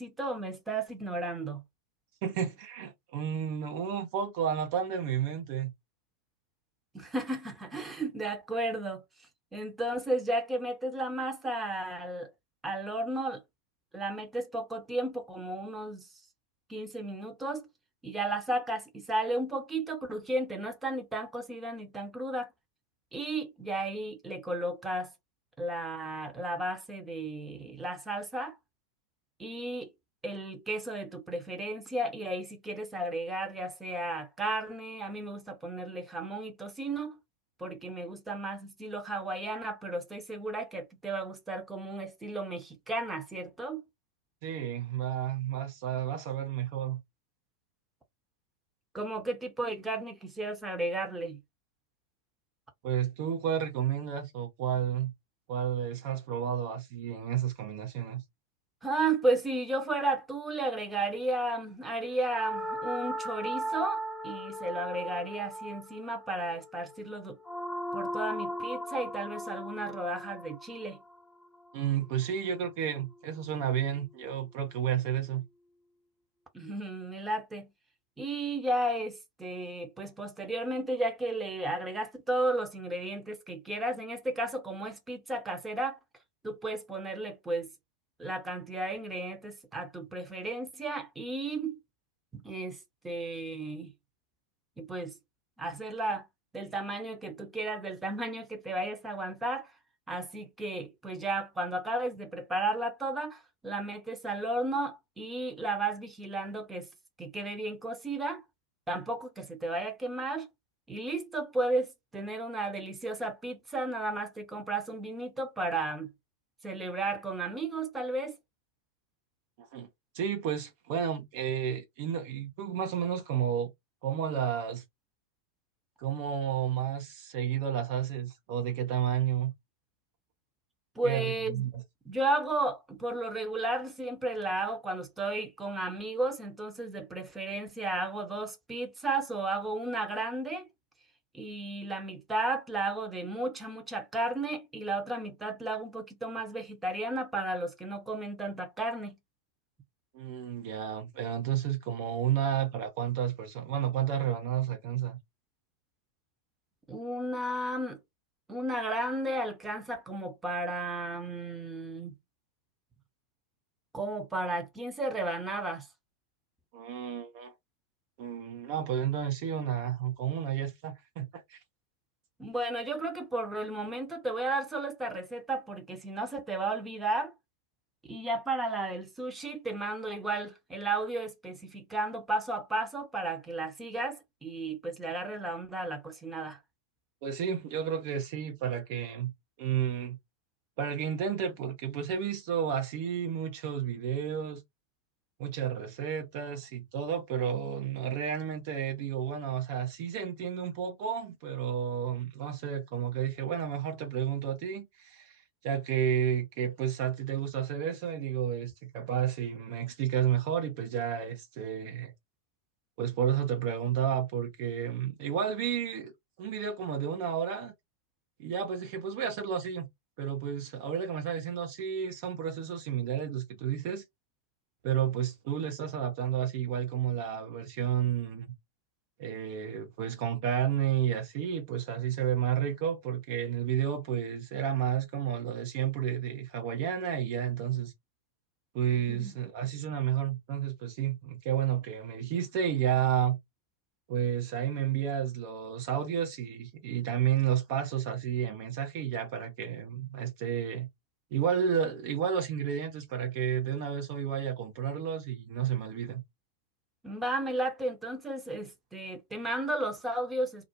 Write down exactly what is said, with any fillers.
¿O me estás ignorando? Mm, un poco anotando en mi mente. De acuerdo. Entonces, ya que metes la masa al, al horno, la metes poco tiempo, como unos quince minutos, y ya la sacas y sale un poquito crujiente, no está ni tan cocida ni tan cruda. Y ya ahí le colocas la, la base de la salsa y el queso de tu preferencia, y ahí si quieres agregar ya sea carne, a mí me gusta ponerle jamón y tocino porque me gusta más estilo hawaiana, pero estoy segura que a ti te va a gustar como un estilo mexicana, ¿cierto? Sí, va, vas a, vas a ver mejor. ¿Cómo qué tipo de carne quisieras agregarle? Pues tú, ¿cuál recomiendas o cuál, cuáles has probado así en esas combinaciones? Ah, pues si yo fuera tú, le agregaría, haría un chorizo y se lo agregaría así encima para esparcirlo du- por toda mi pizza y tal vez algunas rodajas de chile. Mm, pues sí, yo creo que eso suena bien. Yo creo que voy a hacer eso. Me late. Y ya este, pues posteriormente, ya que le agregaste todos los ingredientes que quieras, en este caso, como es pizza casera, tú puedes ponerle pues la cantidad de ingredientes a tu preferencia y este, y pues hacerla del tamaño que tú quieras, del tamaño que te vayas a aguantar. Así que pues ya cuando acabes de prepararla toda, la metes al horno y la vas vigilando que, es- que quede bien cocida, tampoco que se te vaya a quemar. Y listo, puedes tener una deliciosa pizza, nada más te compras un vinito para celebrar con amigos, tal vez. Ujú. Sí, pues bueno, eh, y, no- y tú más o menos como, como las, cómo más seguido las haces o de qué tamaño, qué Pues recomiendas. yo hago, por lo regular, siempre la hago cuando estoy con amigos, entonces de preferencia hago dos pizzas o hago una grande y la mitad la hago de mucha, mucha carne y la otra mitad la hago un poquito más vegetariana para los que no comen tanta carne. Mm, ya, pero entonces como una para cuántas personas, bueno, ¿cuántas rebanadas alcanza? Una, una grande alcanza como para, mm, como para quince rebanadas. Mm, mm, no, pues entonces sí, una, con una ya está. Bueno, yo creo que por el momento te voy a dar solo esta receta porque si no se te va a olvidar. Y ya para la del sushi te mando igual el audio especificando paso a paso para que la sigas y pues le agarres la onda a la cocinada. Pues sí, yo creo que sí, para que, mm, para que intente, porque pues he visto así muchos videos, muchas recetas y todo, pero no realmente digo, bueno, o sea, sí se entiende un poco, pero no sé, como que dije, bueno, mejor te pregunto a ti, ya que, que pues a ti te gusta hacer eso, y digo, este, capaz si me explicas mejor, y pues ya, este, pues por eso te preguntaba, porque mm, igual vi un video como de una hora y ya pues dije, pues voy a hacerlo así. Pero pues ahorita que me estás diciendo, sí, son procesos similares los que tú dices, pero pues tú le estás adaptando así igual como la versión eh, pues con carne y así, y pues así se ve más rico, porque en el video pues era más como lo de siempre de hawaiana y ya entonces pues así suena mejor. Entonces pues sí, qué bueno que me dijiste y ya pues ahí me envías los audios y, y también los pasos así en mensaje y ya para que este igual igual los ingredientes para que de una vez hoy vaya a comprarlos y no se me olviden. Va, me late, entonces este te mando los audios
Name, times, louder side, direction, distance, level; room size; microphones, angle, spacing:
voice 1, 0.0-1.6 6.9-9.0 9.5-12.3 12.6-13.4 13.9-16.1 16.7-17.7 18.0-22.5 23.1-25.1 25.6-28.6 29.4-29.9 30.2-37.2 37.6-43.8 48.9-51.4 58.8-67.4 67.9-71.0 76.5-77.7 78.2-86.0 86.4-87.7 88.2-91.8 92.3-92.8 93.0-93.9 94.8-95.1 95.6-96.3 96.5-99.7 100.1-106.9 107.2-108.4 108.9-110.5 110.9-116.1 116.6-118.3 131.0-131.7 132.0-140.7 141.3-149.2 156.9-158.0 158.5-162.1 163.9-165.9 172.4-177.3 178.1-186.6 239.1-239.3 257.0-260.7, right 2 dB, 10° right, 0.8 m, -34 dB
voice 2, 2.2-5.7 44.4-47.0 52.8-55.1 55.5-58.2 71.7-75.5 119.6-119.9 120.1-123.7 124.0-124.8 126.0-129.5 131.0-131.8 150.1-155.2 166.7-167.5 168.2-171.6 187.2-189.3 189.6-190.2 190.8-194.6 195.4-212.1 213.0-216.1 216.4-217.7 218.4-219.9 220.2-224.0 224.8-228.5 229.2-237.9 238.7-243.4 244.1-250.9 251.3-256.2, right 9 dB, 50° right, 0.6 m, -31 dB
sound 1, 62.3-72.5, right 1 dB, 5° left, 0.4 m, -37 dB
2.4 x 2.0 x 2.9 m
figure-of-eight pair, 90°, 0 cm